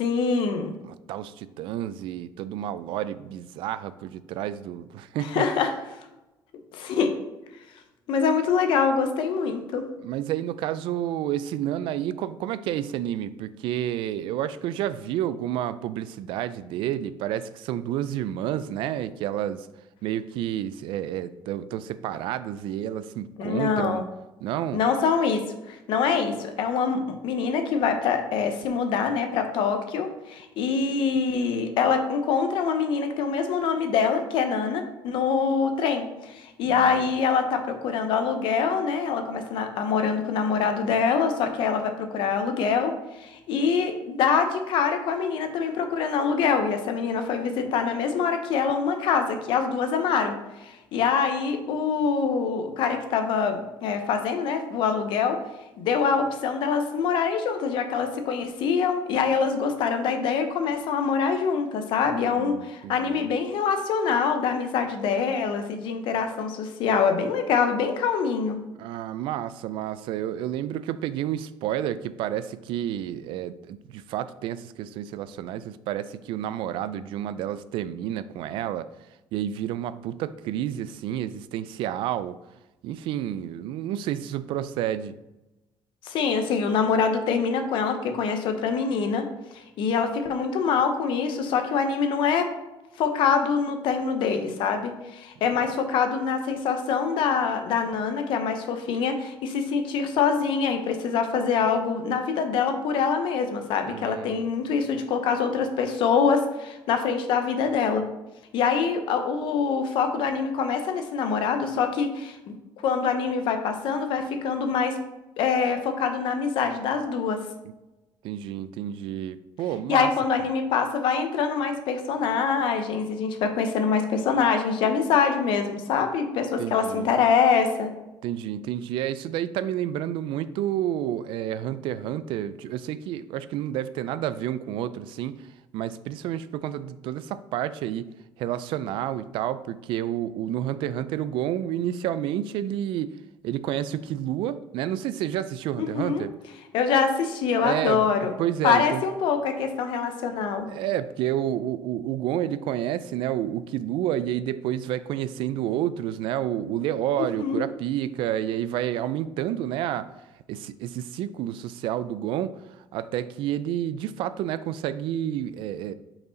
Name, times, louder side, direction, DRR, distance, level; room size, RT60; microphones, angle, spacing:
voice 1, 0.0-0.7 5.2-5.7 6.7-7.1 8.1-9.8 23.4-24.1 24.7-50.4 50.6-55.4 55.8-68.6 86.0-89.3 89.5-92.5 93.0-108.0 108.5-112.5 112.8-115.0 115.4-117.4 119.9-127.9 145.8-146.2 146.7-148.3 148.6-150.7 157.2-157.6, left 6 dB, 80° left, 7 dB, 0.9 m, -25 dB
voice 2, 0.9-5.5 10.0-19.7 20.0-24.0 24.4-24.8 36.7-37.0 62.0-63.3 68.8-78.9 79.3-82.4 82.8-85.2 103.9-104.5 117.6-117.7 118.2-120.1 126.6-127.1 128.2-135.5 135.7-138.1 138.4-143.1 143.4-146.3 147.6-148.1 148.4-149.0 150.7-160.1 160.5-165.9, right 11 dB, 90° right, 14 dB, 0.4 m, -30 dB
5.4 x 4.7 x 3.9 m, 0.99 s
cardioid pair, 145°, 8 cm